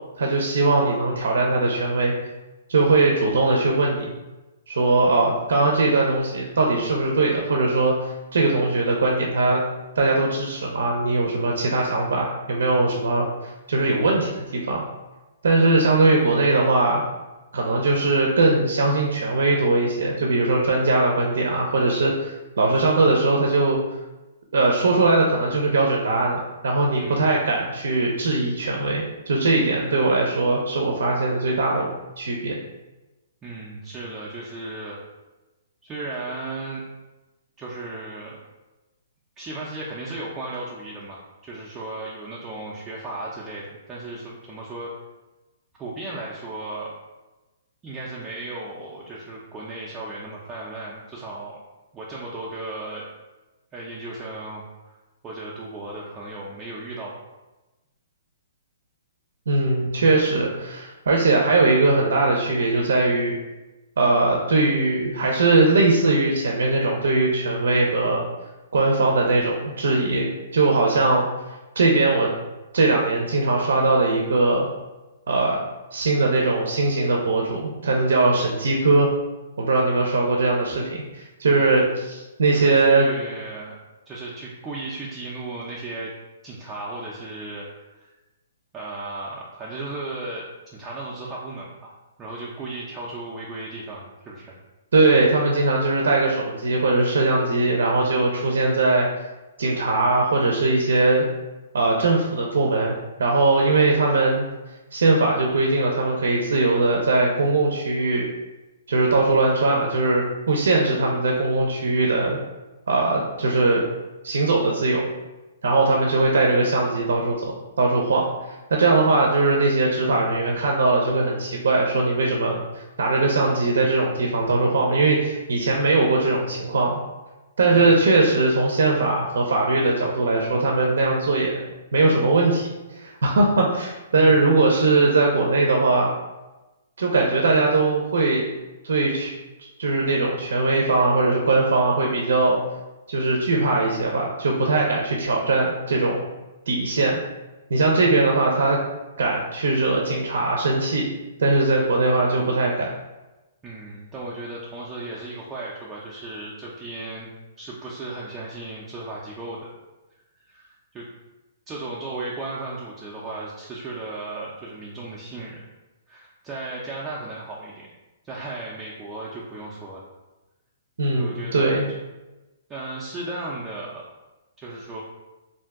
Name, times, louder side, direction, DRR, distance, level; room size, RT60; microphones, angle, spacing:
voice 1, 0.2-2.1 2.7-4.1 4.7-9.6 10.0-14.8 15.4-17.0 17.5-24.0 24.5-31.9 32.2-32.6 59.5-63.3 64.0-68.2 68.7-71.3 71.8-72.3 72.7-74.7 75.3-75.6 75.9-79.1 79.6-83.1 94.9-99.1 99.6-101.3 101.7-104.5 104.9-108.3 108.9-112.4 112.9-113.8 114.2-115.1 115.6-117.5 117.8-127.0 127.6-131.5 131.9-132.7 133.0-136.1 137.0-138.4 138.8-139.3 139.8-142.6 143.1-146.2 146.7-147.2 147.7-148.8 149.2-151.1 151.4-152.9 171.0-171.9, right 3 dB, 80° right, -1 dB, 0.5 m, -20 dB
voice 2, 26.9-27.3 33.4-35.0 35.8-36.8 37.6-38.4 39.4-44.9 45.8-46.9 47.8-51.6 51.9-53.1 53.7-55.0 55.2-57.2 81.5-81.8 82.5-83.8 84.1-86.1 86.4-88.1 88.7-90.5 90.7-91.9 92.2-94.5 127.7-128.0 134.2-134.4 153.6-157.3 157.6-159.7 160.5-161.0 161.7-165.6 166.1-167.9 168.2-170.0 171.2-171.8 172.7-174.1 174.6-175.0, right 2 dB, 15° right, -5 dB, 0.4 m, -35 dB
2.6 x 2.2 x 3.5 m, 1.1 s
hypercardioid pair, 155°, 0 cm